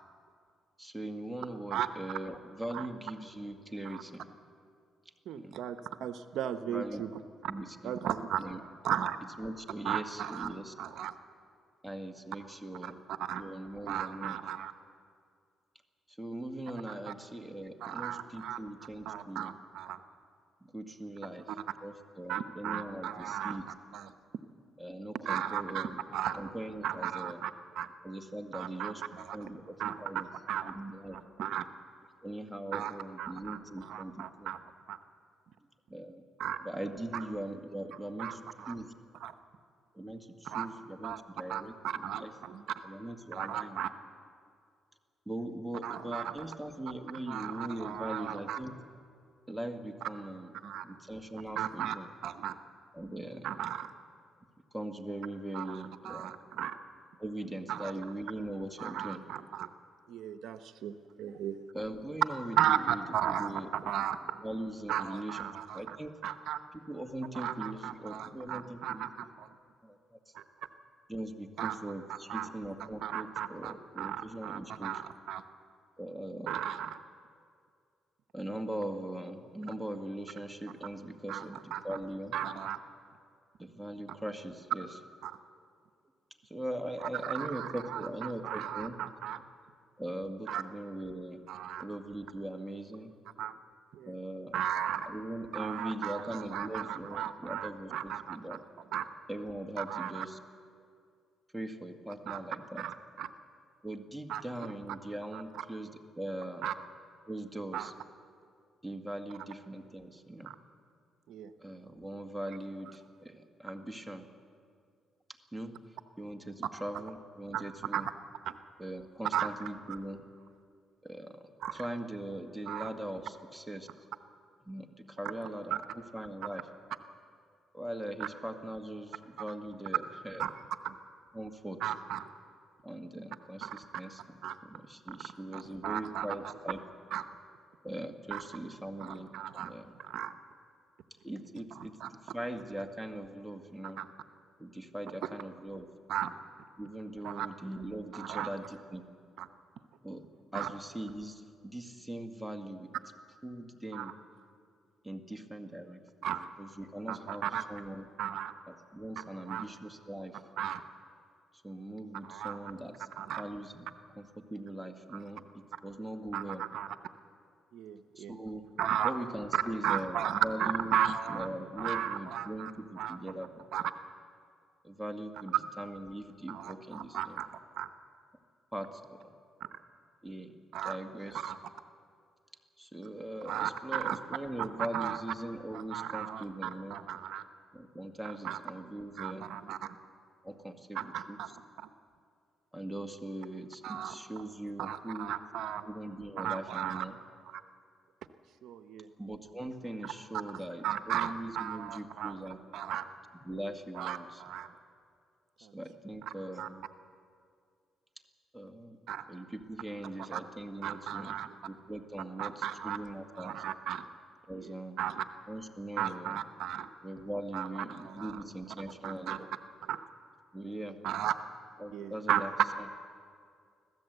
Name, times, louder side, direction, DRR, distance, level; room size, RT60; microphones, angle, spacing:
voice 1, 0.8-4.3 5.4-5.6 6.6-7.0 7.5-8.0 8.4-8.6 9.2-10.7 11.8-13.0 13.3-14.4 16.1-19.6 20.6-23.7 24.8-26.1 26.3-27.5 28.0-30.3 30.6-31.2 32.2-34.6 35.9-36.2 36.6-38.9 39.9-42.4 42.8-43.8 45.3-48.9 49.5-50.5 50.8-52.1 52.9-53.6 54.7-56.3 57.2-59.3 61.7-64.1 64.4-66.2 66.7-69.1 69.8-70.2 71.1-75.0 76.0-76.6 78.3-82.4 83.6-85.0 86.4-89.0 90.0-91.4 91.8-93.1 94.0-94.6 95.1-98.6 99.3-100.4 101.5-102.9 103.8-106.7 107.3-107.9 108.8-110.6 111.6-114.3 115.5-115.8 116.2-118.1 118.8-120.2 121.0-123.9 124.6-126.7 127.7-130.5 131.3-131.9 132.8-136.8 137.8-139.9 141.2-144.0 144.6-145.9 146.8-149.0 150.0-150.3 150.5-152.9 153.4-154.1 155.0-156.0 156.6-158.1 158.7-160.4 161.6-163.1 163.4-163.9 164.2-166.7 168.2-168.7 169.0-173.6 174.8-177.5 178.7-179.2 180.2-180.6 180.8-181.5 182.8-187.0 187.7-189.5 190.4-191.6 192.7-195.4 195.9-197.2 199.2-202.6 203.3-204.4 205.6-206.9 208.5-209.0 209.3-211.4 211.7-213.6 214.5-215.0 215.5-216.4 217.0-219.6 220.5-221.0 221.8-222.9, right 1 dB, 5° right, 4 dB, 1.8 m, -41 dB
voice 2, 5.3-7.1 7.8-8.4 8.8-9.2 9.8-10.5 10.8-11.1 12.8-13.5 13.9-14.7 17.8-18.6 19.1-20.0 22.3-23.6 23.9-24.1 25.3-26.4 26.8-27.9 28.5-29.4 29.8-30.7 31.4-31.7 32.7-34.6 34.9-35.0 36.4-36.6 37.1-37.2 38.2-38.7 39.2-39.3 40.4-40.7 41.0-41.2 41.5-42.6 43.3-43.9 45.8-46.3 47.3-48.6 50.6-50.8 51.6-52.0 52.2-52.5 53.4-53.9 55.5-56.8 57.7-57.9 58.8-59.7 60.1-61.6 62.6-64.4 64.9-66.0 66.2-66.6 67.3-69.5 70.3-70.4 71.6-71.8 72.1-72.5 73.0-75.4 76.5-77.0 81.3-81.4 81.7-81.8 82.3-82.8 85.2-85.3 87.2-89.4 90.5-90.6 91.5-91.9 93.4-93.5 93.9-94.1 94.5-95.1 95.5-98.4 98.9-99.1 99.8-100.2 102.3-102.4 102.8-103.3 104.3-104.4 105.3-105.4 106.6-106.7 107.7-107.9 110.5-110.6 111.3-111.5 117.5-117.6 117.9-118.0 119.3-119.5 121.6-121.7 122.7-122.9 128.2-128.3 130.4-130.5 130.8-130.9 131.8-132.2 133.6-133.8 134.4-134.5 135.5-136.3 137.1-137.2 138.3-138.4 139.0-139.7 140.0-140.3 142.0-142.1 144.0-144.1 146.1-146.3 147.2-147.5 148.1-148.5 149.4-149.5 150.5-150.7 153.9-154.1 156.2-156.5 157.1-157.6 158.2-158.5 159.2-159.7 160.6-160.8 162.3-162.6 163.2-163.4 166.3-166.9 167.7-168.4 168.8-169.1 169.5-171.5 171.8-172.7 173.0-173.2 173.7-173.9 176.5-177.5 177.7-177.9 180.7-181.0 181.4-181.6 183.4-184.2 184.6-184.7 184.9-185.2 185.7-187.4 188.4-188.6 189.2-189.8 190.9-191.5 193.8-194.1 194.8-195.9 196.4-197.0 197.5-197.6 198.6-199.1 200.0-200.1 200.8-202.3 202.7-203.1 204.0-204.7 205.6-205.7 206.6-206.7 209.1-209.2 210.3-210.4 210.8-211.5 212.4-213.0 213.4-214.1 214.6-214.7 215.0-215.2 216.0-216.9 217.5-218.3 219.0-219.4 219.8-220.1 221.0-221.3 221.9-222.4, right 10 dB, 80° right, 10 dB, 0.8 m, -35 dB
25.0 x 16.5 x 8.0 m, 2.2 s
cardioid pair, 90°, 0 cm